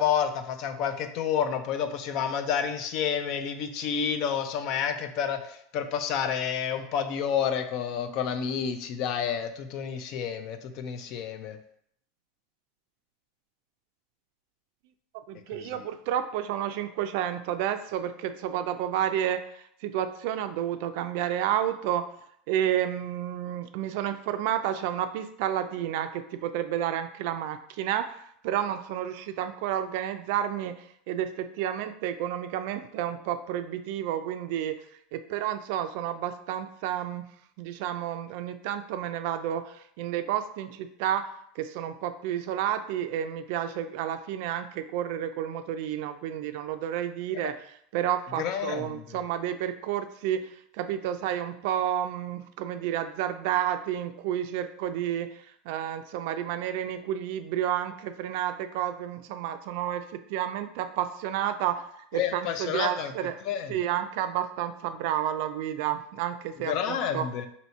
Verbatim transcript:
volta, facciamo qualche turno, poi dopo si va a mangiare insieme lì vicino, insomma è anche per, per passare un po' di ore con, con amici, dai, è tutto un insieme, è tutto un insieme. E Perché io così. purtroppo sono cinquecento adesso perché insomma dopo varie situazioni ho dovuto cambiare auto e mm, mi sono informata, c'è una pista latina che ti potrebbe dare anche la macchina, però non sono riuscita ancora a organizzarmi ed effettivamente economicamente è un po' proibitivo, quindi e però insomma sono abbastanza, mm, diciamo, ogni tanto me ne vado in dei posti in città che sono un po' più isolati e mi piace alla fine anche correre col motorino, quindi non lo dovrei dire, però faccio Grande. insomma dei percorsi, capito, sai, un po' mh, come dire, azzardati in cui cerco di eh, insomma rimanere in equilibrio, anche frenate cose, insomma sono effettivamente appassionata e Sei penso di appassionata anche essere, sì, te? anche abbastanza brava alla guida, anche se appunto Grande.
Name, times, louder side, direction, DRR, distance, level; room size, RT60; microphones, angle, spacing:
voice 1, 0.0-11.6 15.5-15.8 48.4-49.2 62.1-63.1 63.5-63.7 66.6-67.5, left 8 dB, 55° left, 8 dB, 0.4 m, -29 dB
voice 2, 15.3-22.1 22.5-30.8 31.1-34.8 35.1-37.2 37.6-41.2 41.6-47.5 47.9-60.0 60.3-63.4 63.7-67.3, right 10 dB, 65° right, 9 dB, 0.3 m, -30 dB
2.8 x 2.7 x 4.3 m, 0.69 s
supercardioid pair, 125°, 0 cm